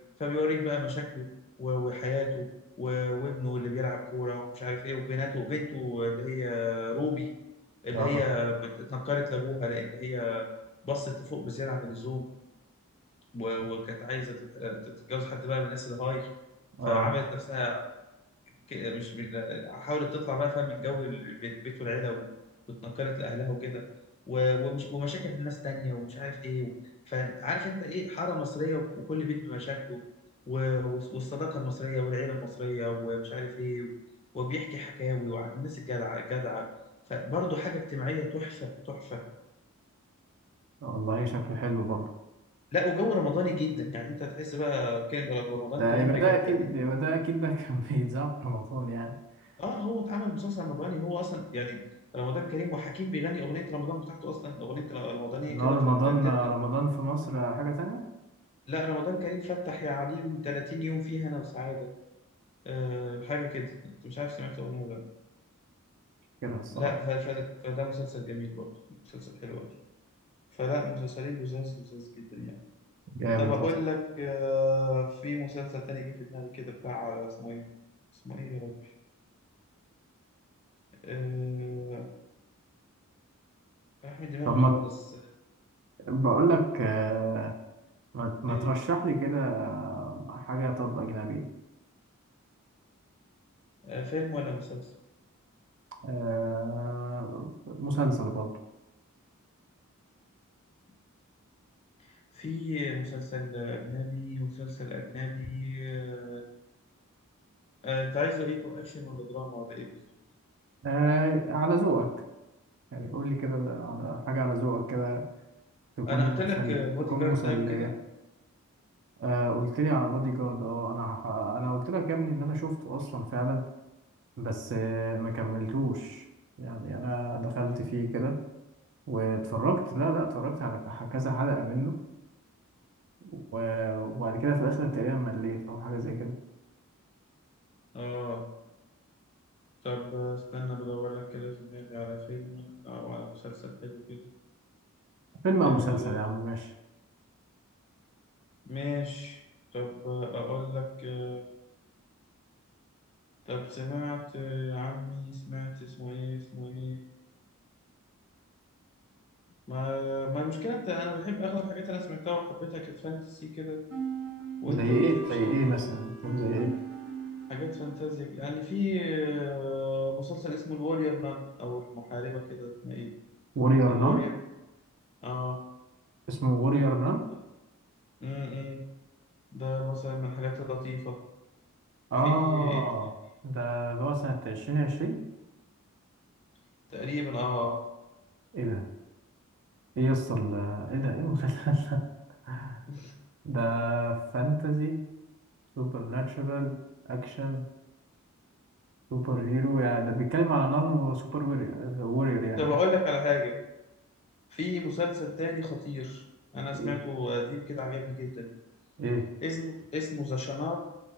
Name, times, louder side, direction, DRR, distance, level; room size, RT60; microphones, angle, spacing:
voice 1, 0.2-1.3 1.6-2.5 2.8-7.3 7.8-10.5 10.8-12.3 13.3-16.3 16.9-17.8 18.7-22.2 22.8-23.8 24.3-26.7 27.1-30.0 30.5-33.9 34.3-36.7 37.1-39.2 42.7-46.4 49.6-51.8 52.1-56.5 58.7-61.9 62.6-65.0 66.7-68.7 69.1-69.7 70.5-72.6 73.4-77.7 78.2-78.7 81.0-82.1 84.0-85.3 88.5-88.7 93.8-94.9 102.3-106.4 107.8-110.0 116.1-117.9 137.9-138.4 139.8-144.3 145.6-146.2 148.7-149.4 149.7-151.4 153.5-157.0 159.7-163.8 164.6-165.9 167.5-173.1 173.9-174.3 175.2-175.6 178.2-178.8 179.5-181.2 182.2-182.9 186.9-187.8 192.9-193.1 202.6-203.5 204.5-206.2 206.5-208.5 209.4-210.8, left 3 dB, 25° left, 2 dB, 0.3 m, -33 dB
voice 2, 40.8-42.1 45.8-49.2 55.5-58.0 66.4-66.9 73.1-73.6 84.5-84.7 86.1-87.5 88.1-91.4 96.0-98.5 110.8-112.1 112.9-115.2 116.0-116.8 117.1-117.9 119.2-123.6 124.4-126.2 126.6-128.4 129.1-132.0 133.3-136.3 145.4-146.7 164.7-166.7 173.6-174.2 176.3-177.2 182.1-183.1 183.4-185.2 188.5-188.8 190.0-192.0 192.5-192.8 193.4-195.0 195.8-196.7 197.1-197.6 199.1-202.8 206.7-207.0 209.0-209.2, right 2 dB, 55° right, 3 dB, 0.3 m, -29 dB
sound 1, 163.9-168.6, right 5 dB, 85° right, 0.7 m, -38 dB
2.4 x 2.0 x 3.6 m, 0.96 s
head